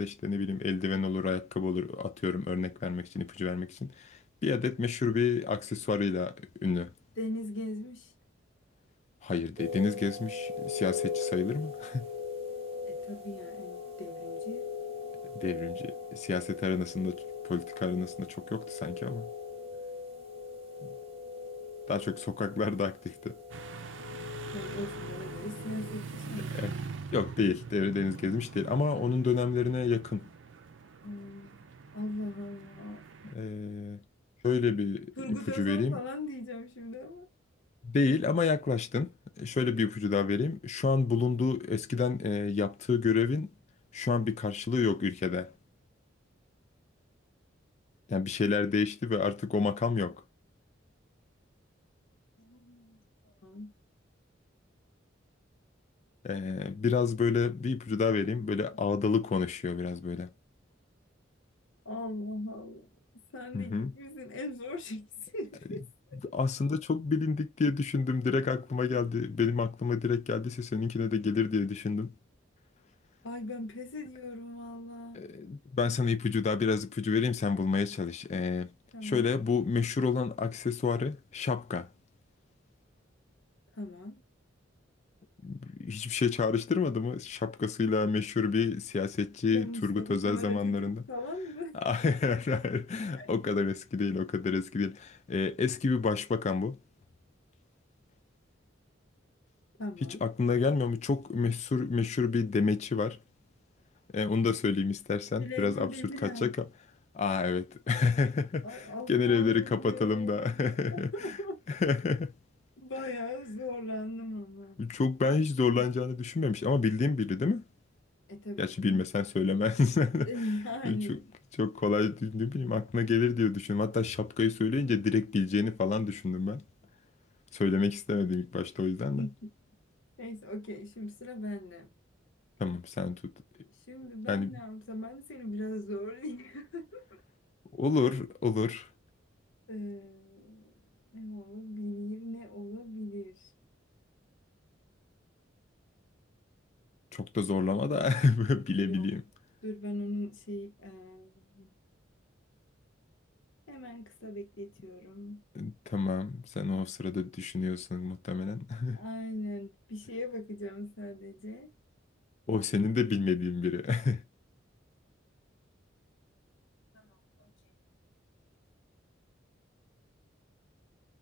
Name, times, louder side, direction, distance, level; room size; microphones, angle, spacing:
voice 1, 0.0-6.9 9.2-12.1 15.4-19.3 20.8-20.9 21.9-23.4 26.5-26.7 27.1-30.3 33.3-34.0 34.4-36.0 37.8-43.5 43.9-45.5 48.1-50.2 56.2-60.3 63.5-63.9 66.2-72.1 75.1-78.7 79.0-81.9 85.4-91.0 91.8-96.8 100.0-103.2 104.1-105.9 106.2-106.6 107.1-111.4 111.7-112.3 114.8-117.6 118.6-120.3 120.8-121.2 121.6-126.6 127.5-129.3 132.6-133.3 134.3-134.5 137.8-138.9 147.1-149.2 155.5-159.0 162.5-164.2, left 4 dB, 35° left, 0.3 m, -29 dB
voice 2, 7.2-8.1 12.9-14.7 24.5-26.8 31.0-31.6 31.9-33.3 35.2-37.3 52.4-53.0 53.4-53.7 61.8-62.9 63.3-65.8 66.1-66.2 73.2-75.2 78.9-79.3 83.7-84.2 89.5-91.8 93.1-93.3 99.8-100.2 105.4-106.5 108.6-111.6 112.8-114.8 118.3-119.0 120.3-121.2 129.2-129.5 130.2-131.9 133.9-137.2 139.7-140.7 141.1-143.5 148.8-149.1 149.6-151.3 151.5-151.7 153.7-155.4 158.9-161.7 167.0-167.1, left 1 dB, 70° left, 0.7 m, -39 dB
sound 1, 9.6-25.9, left 5 dB, 30° right, 0.8 m, -39 dB
sound 2, 23.5-33.3, right 5 dB, 70° right, 0.5 m, -43 dB
3.5 x 2.3 x 2.4 m
head